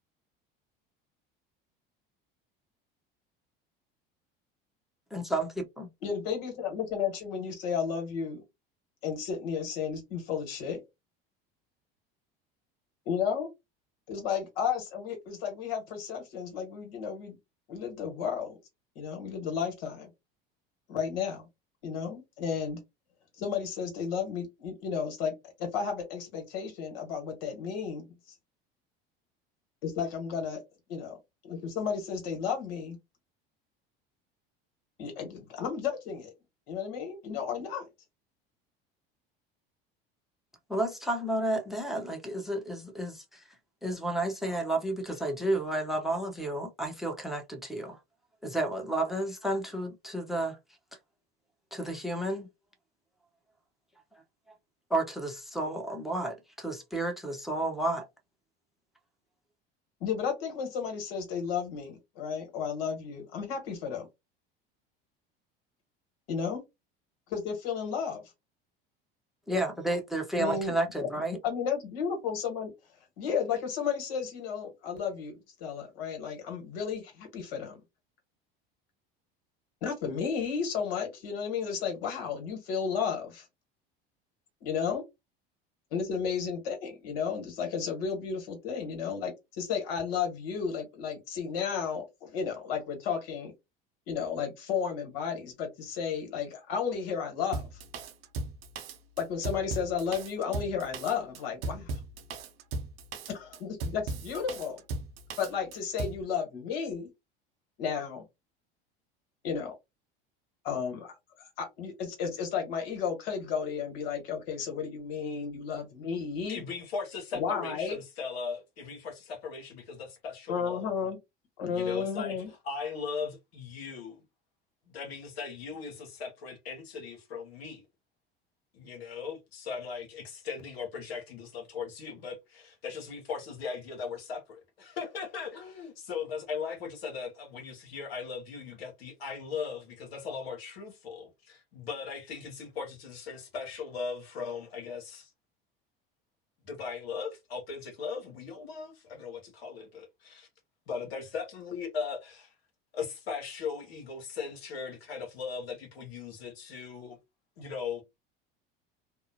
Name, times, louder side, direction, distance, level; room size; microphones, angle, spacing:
voice 1, 5.1-5.9 40.7-43.4 43.8-48.0 48.4-50.6 51.7-52.5 54.9-58.1 69.5-71.4, right 1 dB, ahead, 0.7 m, -31 dB
voice 2, 6.0-8.4 9.0-10.8 13.0-13.5 14.1-17.4 17.7-18.6 18.9-20.1 20.9-21.5 21.8-22.8 23.4-28.1 29.8-30.6 30.9-31.2 31.4-33.0 35.0-36.3 36.7-37.8 60.0-64.1 66.3-66.6 67.3-68.2 70.4-70.7 71.0-71.1 71.4-72.7 73.2-77.8 79.8-83.5 84.6-85.0 85.9-93.5 94.1-97.6 99.2-101.9 103.3-104.8 105.4-107.1 107.8-108.2 109.4-109.7 110.6-116.6 117.3-118.0 120.5-121.2 121.6-122.5, left 6 dB, 75° left, 1.3 m, -33 dB
Drum kit, 97.5-106.2, right 3 dB, 80° right, 0.7 m, -37 dB
voice 3, 116.5-121.1 121.7-124.2 124.9-127.8 128.7-145.3 146.7-150.5 150.9-152.5 152.9-157.2 157.6-158.0, left 5 dB, 90° left, 0.9 m, -38 dB
2.7 x 2.0 x 2.7 m
hypercardioid pair, 80°, 30 cm